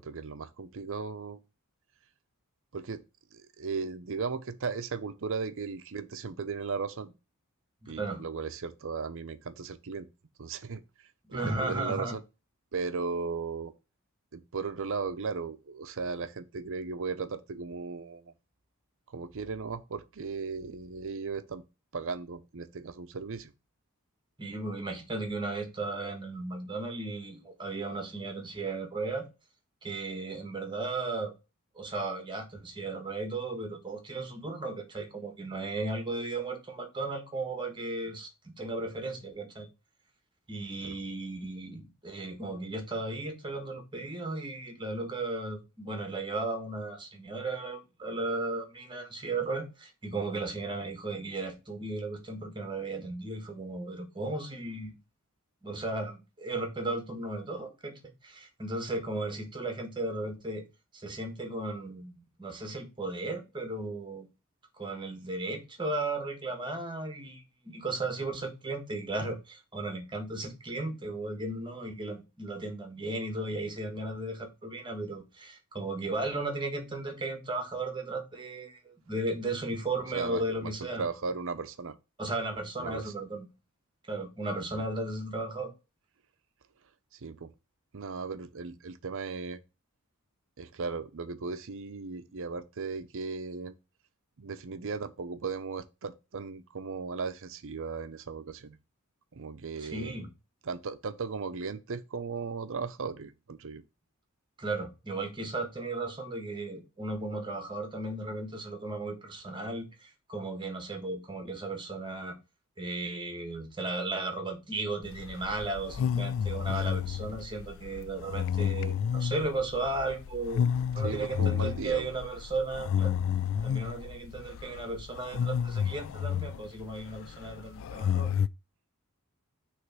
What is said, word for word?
Creo que es lo más complicado, porque eh, digamos que está esa cultura de que el cliente siempre tiene la razón, y Claro. lo cual es cierto, a mí me encanta ser cliente, entonces el cliente tiene la razón, pero eh, por otro lado, claro, o sea, la gente cree que puede tratarte como, como quiere nomás porque ellos están pagando, en este caso, un servicio. Y pues, imagínate que una vez estaba en el McDonald's y había una señora en silla de ruedas que en verdad, o sea, ya está en silla de ruedas y todo, pero todos tienen su turno, ¿cachai? Como que no es algo de vida o muerte en McDonald's como para que s- tenga preferencia, ¿cachai? Claro. Y eh, como que yo estaba ahí entregando los pedidos y la loca, bueno, la llevaba una señora a la mina en silla de ruedas y como que la señora me dijo de que ella era estúpida y la cuestión porque no la había atendido y fue como, pero ¿cómo si, o sea, he respetado el turno de todos, ¿cachai? Entonces, como decís tú, la gente de repente se siente con, no sé si el poder, pero con el derecho a reclamar y, y cosas así por ser cliente. Y claro, a uno le encanta ser cliente, o a quien no, y que lo, lo atiendan bien y todo, y ahí se dan ganas de dejar propina, pero como que igual uno tiene que entender que hay un trabajador detrás de, de, de su O uniforme sea, o más, de lo que más que un sea. trabajador, una persona, O sea, una una persona, eso, persona. perdón. Claro, una persona detrás de ese trabajador. Sí, pues. No, pero el, el tema es, es claro, lo que tú decís, y aparte de que en definitiva tampoco podemos estar tan como a la defensiva en esas ocasiones. Como que Sí, tanto, tanto como clientes como trabajadores, encuentro yo. claro, igual quizás tenéis razón de que uno como trabajador también de repente se lo toma muy personal, como que no sé, pues, como que esa persona eh, te la, la agarró contigo, te tiene mala o simplemente es una mala persona, siendo que de repente, no sé, le pasó algo, uno Sí, tiene pues que fue un mal entender que día. hay una persona, claro, también uno tiene que entender que hay una persona detrás de ese cliente también, pues así como hay una persona detrás del trabajador.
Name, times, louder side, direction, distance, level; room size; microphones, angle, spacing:
voice 1, 0.0-1.4 2.7-3.0 3.3-7.1 7.9-10.1 10.4-10.8 11.3-12.2 12.7-13.7 14.3-18.3 19.1-21.6 21.9-23.5 40.8-41.0 80.1-81.9 82.8-83.1 84.7-84.8 87.1-87.5 87.9-89.6 90.6-93.7 94.4-98.8 99.3-100.2 100.7-103.8 116.7-116.9 121.0-122.1, right 4 dB, 65° right, 0.7 m, -36 dB
voice 2, 7.8-8.2 11.3-12.1 24.4-29.3 29.8-31.3 31.7-38.3 38.6-39.7 40.5-54.9 55.6-60.6 60.9-64.3 64.8-81.1 82.2-83.5 84.1-85.7 99.8-100.3 104.6-112.3 112.8-120.6 120.9-123.2 123.6-128.3, right 2 dB, 20° right, 1.5 m, -35 dB
sound 1, 115.0-128.5, left 8 dB, 65° left, 0.3 m, -31 dB
6.4 x 3.2 x 6.0 m
head